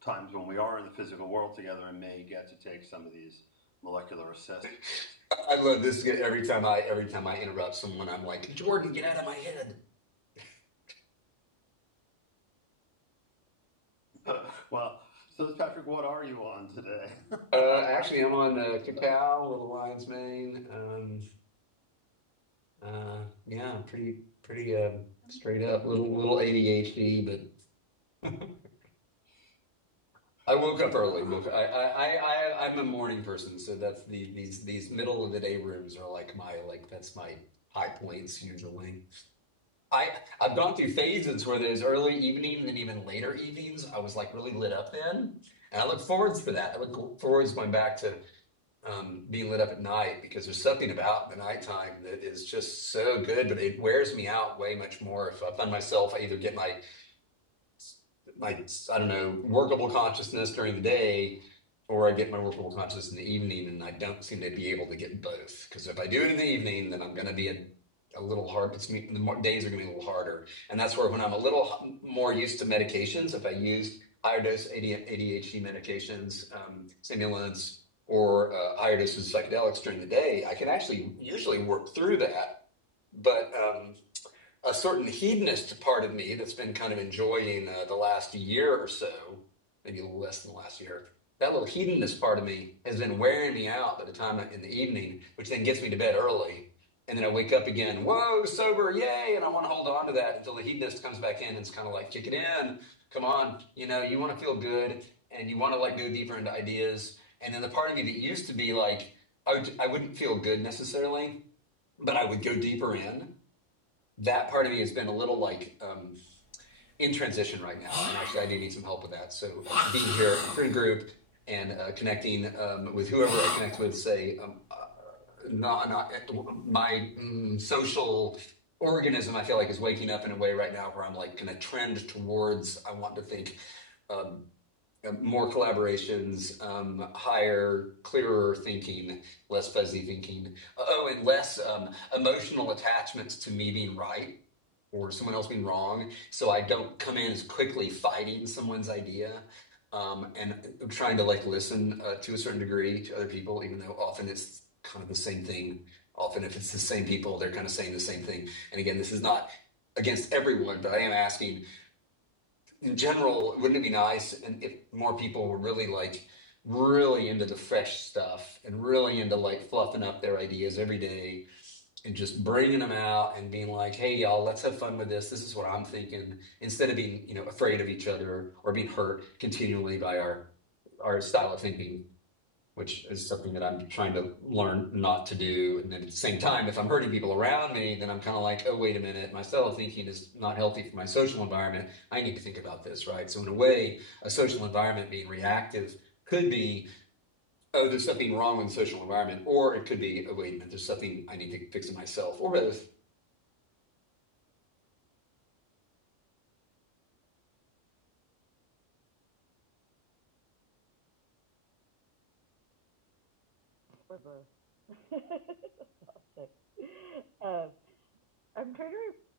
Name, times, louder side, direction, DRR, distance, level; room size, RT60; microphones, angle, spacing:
voice 1, 0.0-3.4 3.8-5.2 14.2-18.0 19.0-19.1 25.2-25.4 25.7-25.8 26.4-26.8 29.3-29.5 30.4-30.5 30.9-31.5, left 2 dB, 5° left, -4 dB, 3.9 m, -38 dB
voice 2, 4.6-5.1 5.4-9.7 10.4-10.5 17.5-21.2 22.8-24.1 24.5-25.0 25.3-27.4 28.2-28.3 30.5-37.4 37.7-39.2 39.9-45.3 45.7-48.2 48.8-57.1 57.8-57.9 58.4-61.5 61.9-67.7 68.1-74.0 74.2-77.8 78.1-82.5 83.1-83.9 84.3-89.4 89.8-91.0 91.4-96.6 97.1-109.1 109.5-111.3 112.0-113.3 114.2-116.1 116.7-121.0 121.5-128.5 128.8-134.4 135.0-144.3 144.9-149.6 149.9-154.5 154.8-155.7 156.2-159.6 160.0-161.8 162.8-180.4 181.0-182.0 182.8-195.9 196.3-197.0 197.7-202.8, left 2 dB, 30° left, 1 dB, 2.1 m, -30 dB
sound 1, 117.9-118.7 119.6-120.9 123.2-123.9, left 4 dB, 75° left, 2.0 m, -32 dB
voice 3, 214.1-214.4 214.9-215.4 216.4-216.5 216.8-217.7 218.6-219.1, right 7 dB, 45° right, 11 dB, 0.5 m, -40 dB
14.5 x 6.6 x 5.5 m, 0.39 s
omnidirectional pair, 1.3 m